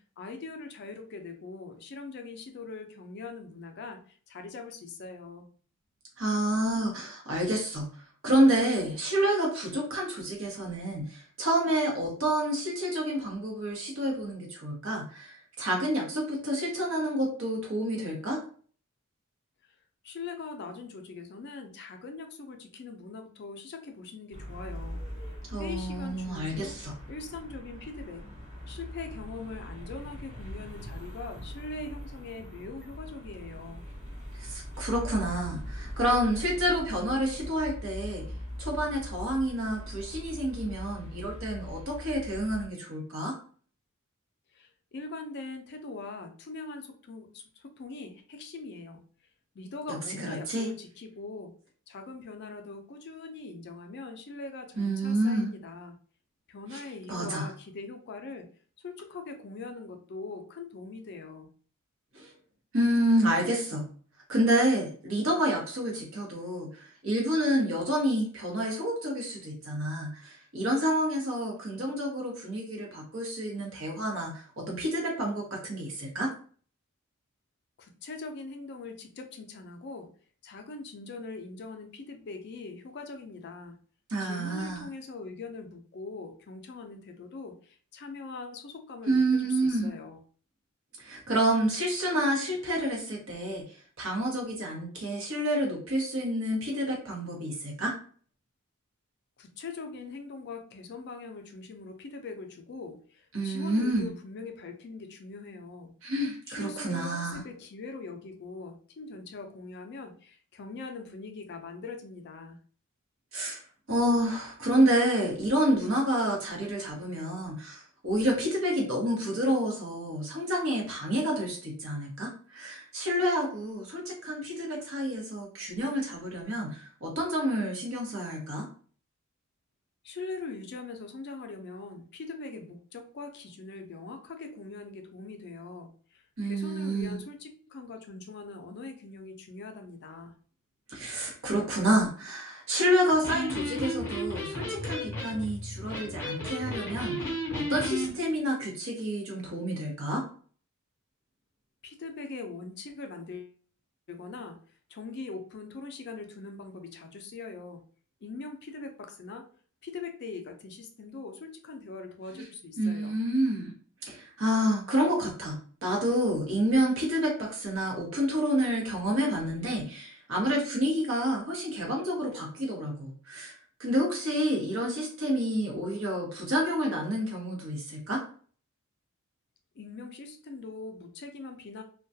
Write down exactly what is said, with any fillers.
아이디어를 자유롭게 내고 실험적인 시도를 격려하는 문화가 자리 잡을 수 있어요. 아, 알겠어. 그런데 신뢰가 부족한 조직에서는 처음에 어떤 실질적인 방법을 시도해 보는 게 좋을까? 작은 약속부터 실천하는 것도 도움이 될까? 신뢰가 낮은 조직에서는 작은 약속을 지키는 문화부터 시작해 보시는 게 좋아요. 회의 시간 어, 준수, 알겠어. 일상적인 피드백, 실패 경험을 안전하게 공유하는 자리가 신뢰 형성에 매우 효과적이에요. 그렇구나. 그럼 실제로 변화를 시도할 때 초반에 저항이나 불신이 생기면 이럴 땐 어떻게 대응하는 게 좋을까? 일관된 태도와 투명한 소통, 소통이 핵심이에요. 리더가 역시 먼저 약속을 그렇지? 지키고 작은 변화라도 꾸준히 인정하면 신뢰가 점차 음, 쌓입니다. 변화의 이유와 맞아. 기대 효과를 솔직하게 공유하는 것도 큰 도움이 돼요. 음, 알겠어. 근데 리더가 약속을 지켜도 일부는 여전히 변화에 소극적일 수도 있잖아. 이런 상황에서 긍정적으로 분위기를 바꿀 수 있는 대화나 어떤 피드백 방법 같은 게 있을까? 구체적인 행동을 직접 칭찬하고 작은 진전을 인정하는 피드백이 효과적입니다. 질문을 아, 통해서 의견을 묻고 경청하는 태도도 참여와 소속감을 높여줄 수 음. 있어요. 그럼 실수나 실패를 했을 때 방어적이지 않게 신뢰를 높일 수 있는 피드백 방법이 있을까? 구체적인 행동과 개선 방향을 중심으로 피드백을 주고 지원 의도를 음, 분명히 밝히는 게 중요해요. 실수를 그렇구나. 학습의 기회로 여기고 팀 전체와 공유하면 격려하는 분위기가 만들어집니다. 어, 그런데 이런 문화가 자리를 잡으면 오히려 피드백이 너무 부드러워서 성장에 방해가 될 수도 있지 않을까? 신뢰하고 솔직한 피드백 사이에서 균형을 잡으려면 어떤 점을 신경 써야 할까? 신뢰를 유지하면서 성장하려면 피드백의 목적과 기준을 명확하게 공유하는 게 도움이 돼요. 개선을 위한 음, 솔직함과 존중하는 언어의 균형이 중요하답니다. 그렇구나. 신뢰가 쌓인 조직에서도 솔직한 비판이 줄어들지 않게 하려면 어떤 시스템이나 규칙이 좀 도움이 될까? 피드백의 원칙을 만들거나 정기 오픈 토론 시간을 두는 방법이 자주 쓰여요. 익명 피드백 박스나 피드백 데이 같은 시스템도 솔직한 대화를 도와줄 수 있어요. 음. 아, 그런 것 같아. 나도 익명 피드백 박스나 오픈 토론을 경험해 봤는데 아무래도 분위기가 훨씬 개방적으로 바뀌더라고. 근데 혹시 이런 시스템이 오히려 부작용을 낳는 경우도 있을까? 익명 시스템도 무책임한 비난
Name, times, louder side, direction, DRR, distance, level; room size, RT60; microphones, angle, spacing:
voice 1, 0.2-5.5 20.0-26.8 27.1-28.2 28.7-33.9 44.5-49.0 49.5-51.5 51.9-56.0 56.5-58.5 58.8-61.5 77.8-80.1 80.4-83.8 84.2-90.2 99.4-105.9 106.5-112.6 130.0-140.3 151.8-153.6 154.1-154.6 154.9-157.8 158.2-159.4 159.8-163.2 179.7-181.8, left 3 dB, 50° left, 5 dB, 0.4 m, -42 dB
voice 2, 6.2-7.9 8.2-18.4 25.5-26.9 34.3-38.2 38.6-43.3 49.9-50.7 54.8-55.5 56.7-56.8 57.1-57.5 62.1-62.3 62.7-63.8 64.3-76.3 84.1-84.8 89.1-89.9 91.0-93.6 94.0-97.9 103.3-104.1 106.0-107.4 113.3-113.6 113.9-128.6 136.4-137.2 140.9-150.2 162.8-163.7 164.0-178.2, right 1 dB, 65° right, 0 dB, 0.9 m, -29 dB
Urban ambience Sennheiser Ambeo VR headset test, 24.3-42.7, equal, 30° right, 1.0 m, -41 dB
Electric guitar, 143.1-148.1, left 1 dB, 10° left, 0.7 m, -34 dB
2.3 x 2.2 x 2.6 m, 0.43 s
head